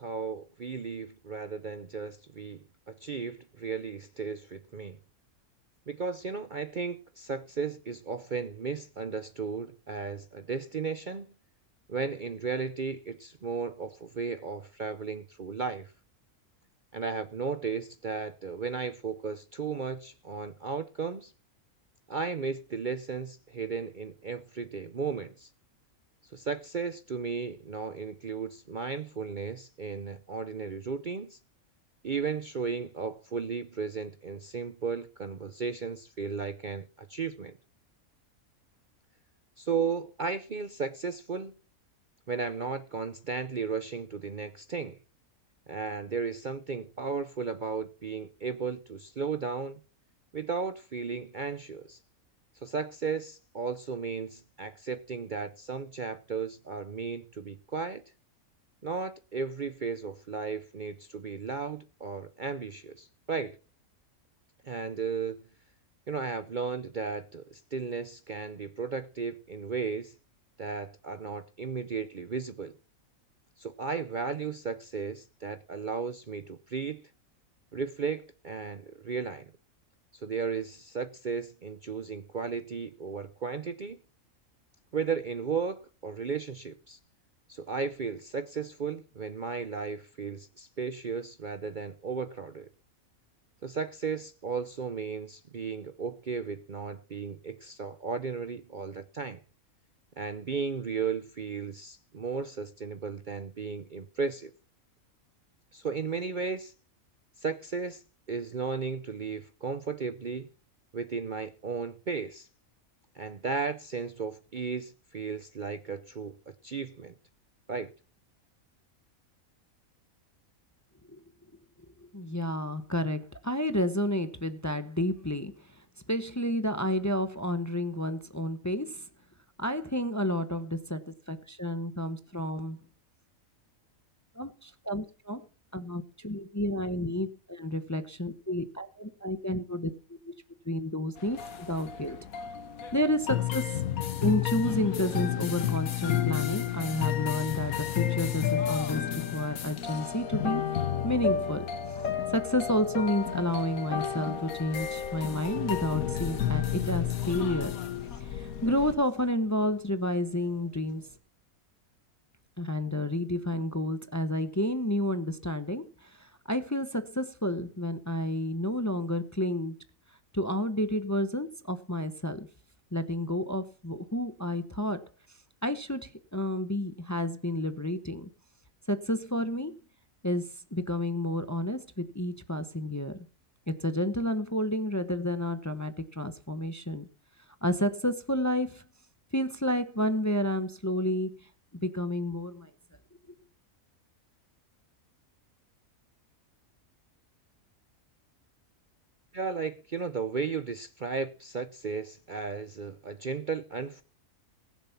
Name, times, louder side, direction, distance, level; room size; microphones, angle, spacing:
voice 1, 0.0-5.0 5.9-11.3 11.9-15.9 16.9-21.3 22.1-25.5 26.3-31.4 32.0-37.6 39.6-41.5 42.3-45.0 45.7-49.8 50.3-52.0 52.6-58.0 58.8-63.6 64.6-65.4 66.1-70.1 70.6-72.7 73.6-77.1 77.7-79.5 80.1-84.0 84.9-87.0 87.5-92.7 93.6-99.4 100.2-104.5 105.7-106.7 107.4-108.0 108.3-110.5 110.9-112.5 113.1-116.4 116.6-117.1 117.7-117.9 199.3-204.0, right 5 dB, 45° right, 0.7 m, -35 dB
voice 2, 122.1-125.5 126.1-129.0 129.6-132.8 134.4-135.4 135.7-140.3 140.6-142.2 142.9-143.8 144.2-150.7 151.0-151.7 152.3-157.7 158.2-161.0 162.6-169.7 170.3-172.5 172.9-175.0 175.6-178.3 178.9-179.7 180.2-183.2 183.7-187.1 187.6-188.8 189.3-191.4 191.8-192.7, left 1 dB, 15° left, 0.8 m, -30 dB
sound 1, 141.2-158.9, left 10 dB, 80° left, 1.5 m, -32 dB
sound 2, 149.9-159.4 159.7-160.1 160.5-160.6, left 5 dB, 65° left, 1.9 m, -37 dB
19.5 x 7.3 x 5.9 m
omnidirectional pair, 1.5 m